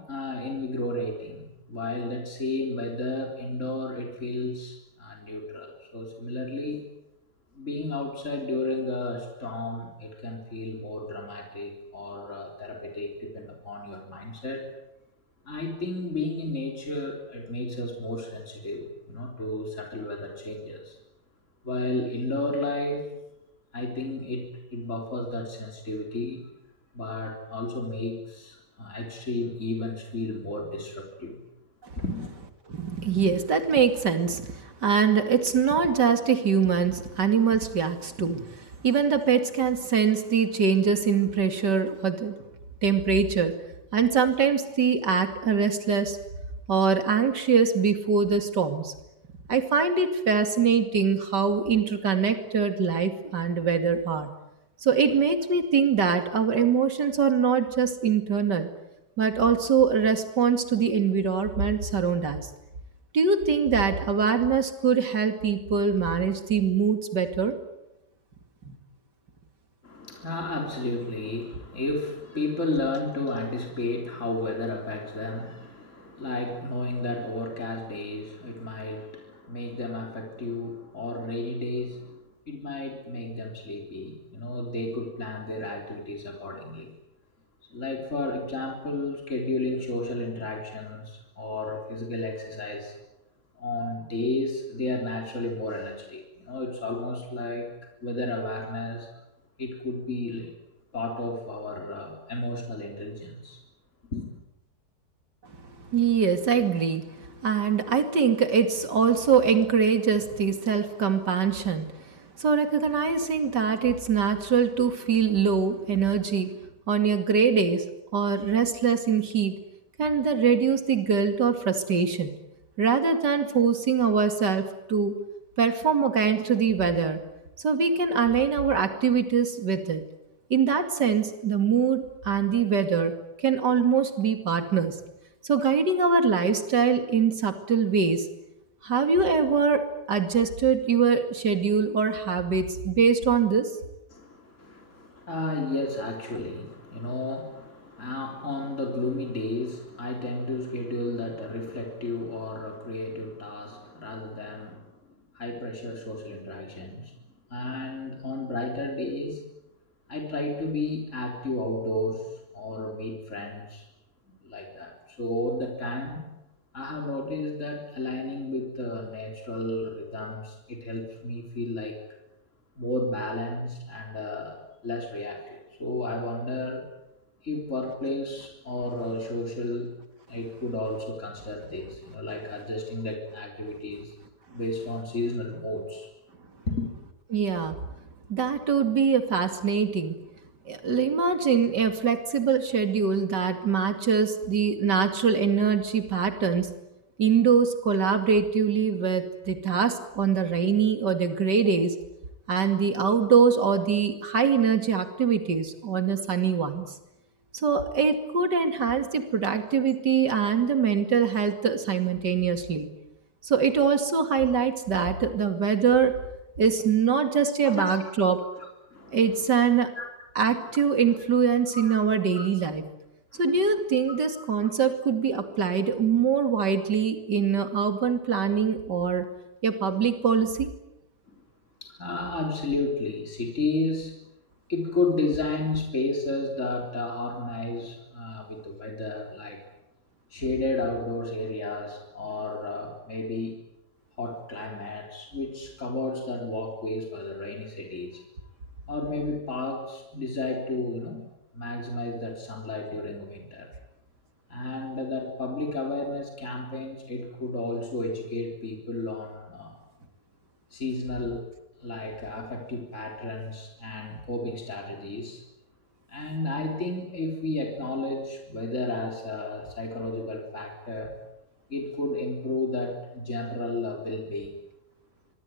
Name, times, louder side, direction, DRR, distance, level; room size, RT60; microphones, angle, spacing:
voice 1, 0.0-6.8 7.5-14.7 15.4-21.0 21.6-23.1 23.7-26.4 26.9-31.4 32.0-32.4 69.8-86.9 87.7-93.0 93.6-99.1 99.6-100.5 100.9-103.6 104.1-104.3 144.1-157.1 157.5-159.4 160.1-163.9 164.4-166.3 166.7-172.0 172.8-176.9 177.4-179.9 180.3-184.2 184.5-186.1 186.7-186.9 217.6-218.0 218.6-219.6 220.0-220.1 220.4-220.8 221.1-221.2 221.7-222.0 222.3-222.4 223.3-223.8 224.4-224.5 229.8-230.0 231.3-231.4 231.8-234.2 234.7-239.6 240.3-243.6 244.2-248.2 248.9-251.3 251.5-253.7 254.5-259.8 260.7-261.5 261.8-265.4 266.1-271.1 271.7-274.6, left 2 dB, 45° left, 1 dB, 4.3 m, -32 dB
voice 2, 32.7-42.4 42.8-43.5 43.9-46.2 46.7-48.9 49.5-54.3 54.8-58.7 59.2-62.5 63.1-67.5 68.7-68.8 105.9-111.9 112.4-116.5 116.9-117.8 118.1-119.5 120.0-122.3 122.8-124.6 124.9-125.1 125.6-127.2 127.6-130.0 130.5-133.1 133.4-134.9 135.5-138.3 138.8-143.7 187.3-187.7 188.3-190.2 190.7-196.7 197.2-201.9 202.5-206.9 207.6-212.9 213.4-216.1 216.6-218.4 219.1-219.9 220.3-222.8 223.4-229.2 229.6-230.7, right 6 dB, 90° right, 7 dB, 3.0 m, -23 dB
25.5 x 23.0 x 9.4 m, 0.91 s
omnidirectional pair, 1.8 m